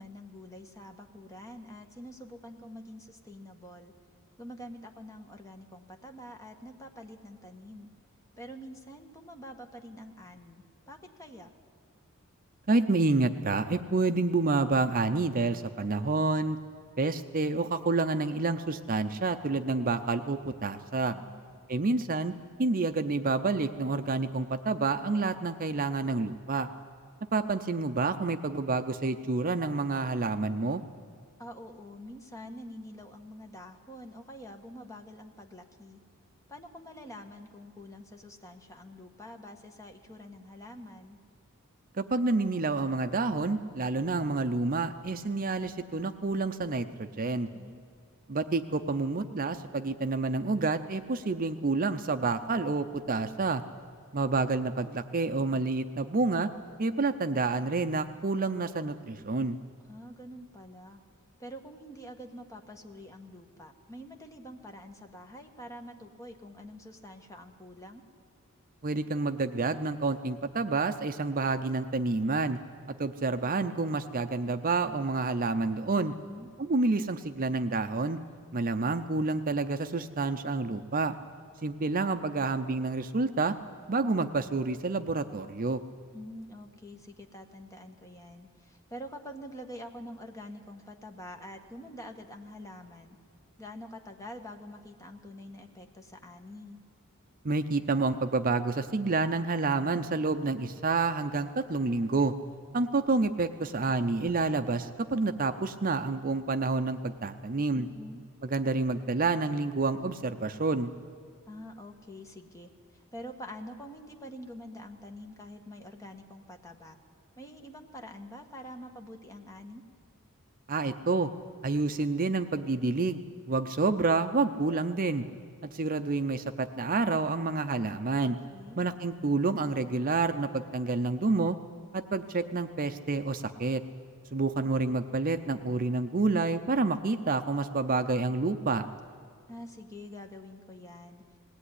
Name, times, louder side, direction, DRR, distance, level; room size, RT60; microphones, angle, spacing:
voice 1, 0.0-3.9 4.4-7.9 8.3-11.5 21.1-21.5 31.4-36.0 36.5-41.2 47.3-47.8 59.8-61.0 61.4-68.0 75.9-76.5 86.1-93.2 93.6-96.8 107.7-108.2 111.5-117.0 117.3-119.8 128.5-128.8 139.5-141.2, equal, 15° left, 4 dB, 1.6 m, -46 dB
voice 2, 12.7-16.6 17.0-21.1 21.7-22.3 22.6-26.7 27.3-30.8 42.0-47.5 48.3-53.6 54.1-56.5 56.8-59.6 68.8-72.6 73.0-76.1 76.6-78.2 78.5-81.1 81.6-83.5 83.9-85.8 97.4-102.3 102.7-107.9 108.5-110.9 120.7-121.3 121.6-123.2 123.5-125.2 125.7-128.4 128.8-131.6 131.9-133.8 134.3-138.9, right 3 dB, 40° right, 9 dB, 0.6 m, -28 dB
20.0 x 17.0 x 9.9 m, 2.3 s
head